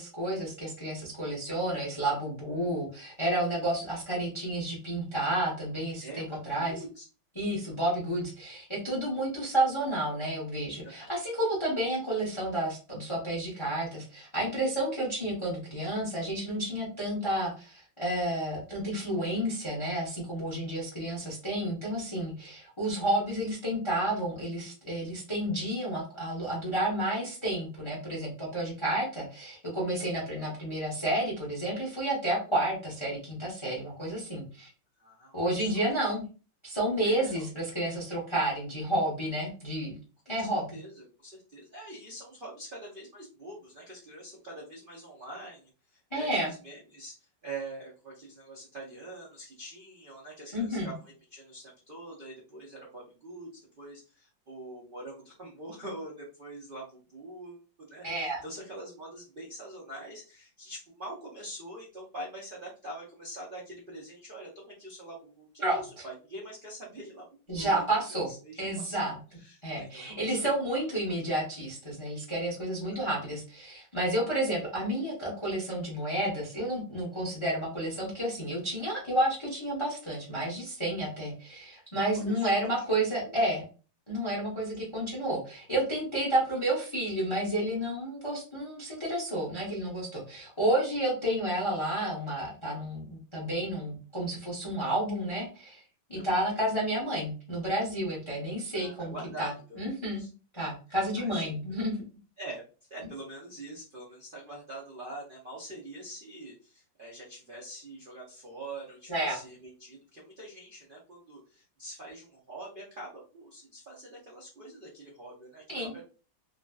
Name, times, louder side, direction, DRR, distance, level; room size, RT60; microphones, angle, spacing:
voice 1, 0.0-6.7 7.3-34.7 35.3-36.2 36.6-39.9 40.3-40.6 46.1-46.5 50.5-50.9 58.0-58.4 65.6-65.8 67.5-68.3 68.6-69.2 69.6-83.6 84.1-95.8 96.1-99.5 99.8-100.2 100.5-102.0 109.1-109.4 115.7-115.9, right 1 dB, 30° left, -5 dB, 0.5 m, -31 dB
voice 2, 6.0-7.0 10.8-11.2 35.0-35.9 37.0-37.4 40.3-47.1 47.4-67.8 68.1-69.1 69.4-70.4 71.1-71.2 72.9-73.0 82.1-82.7 83.2-83.3 96.1-96.3 98.7-99.9 100.2-100.3 101.2-101.5 102.4-102.6 102.9-116.0, right 1 dB, 65° right, -4 dB, 0.5 m, -44 dB
3.0 x 2.6 x 2.3 m, 0.36 s
omnidirectional pair, 2.0 m